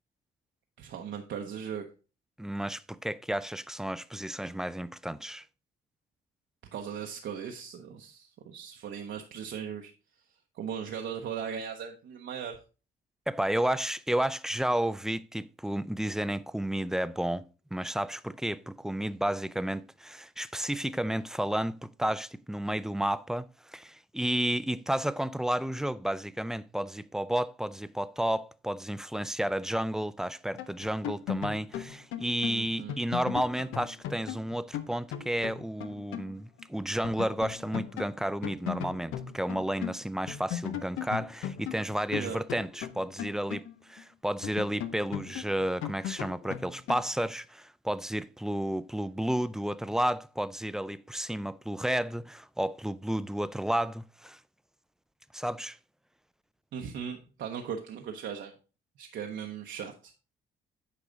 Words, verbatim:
Provavelmente perdes o jogo. Mas porque é que achas que são as posições mais importantes? Por causa desse que eu disse. Se, se forem umas posições com bons jogadores, a probabilidade de ganhar é maior. Epá, eu acho, eu acho que já ouvi tipo dizerem que o mid é bom, mas sabes porquê? Porque o mid basicamente, especificamente falando, porque estás tipo no meio do mapa e, e estás a controlar o jogo, basicamente. Podes ir para o bot, podes ir para o top, podes influenciar a jungle, estás perto da jungle também. E, e normalmente acho que tens um outro ponto que é o, o jungler gosta muito de gankar o mid, normalmente, porque é uma lane assim mais fácil de gankar e tens várias vertentes. Podes ir ali, podes ir ali pelos, uh, como é que se chama, por aqueles pássaros. Podes ir pelo, pelo blue do outro lado, podes ir ali por cima pelo red ou pelo blue do outro lado, sabes? Uhum. Pá, não curto, não curto jogar já. Acho que é mesmo chato.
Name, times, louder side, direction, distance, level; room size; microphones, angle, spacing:
voice 1, 0.8-1.9 6.7-9.9 10.5-12.6 32.4-33.0 42.1-42.4 56.7-58.5 59.0-60.1, right 7 dB, 70° right, 0.9 m, -38 dB
voice 2, 2.4-5.4 13.3-54.4 55.3-55.8, right 1 dB, ahead, 0.4 m, -32 dB
sound 1, 30.6-36.3 36.6-36.7 37.0-40.0 40.3-44.0 44.4-47.2, left 10 dB, 85° left, 0.7 m, -37 dB
8.5 x 4.9 x 3.9 m
cardioid pair, 90°, 20 cm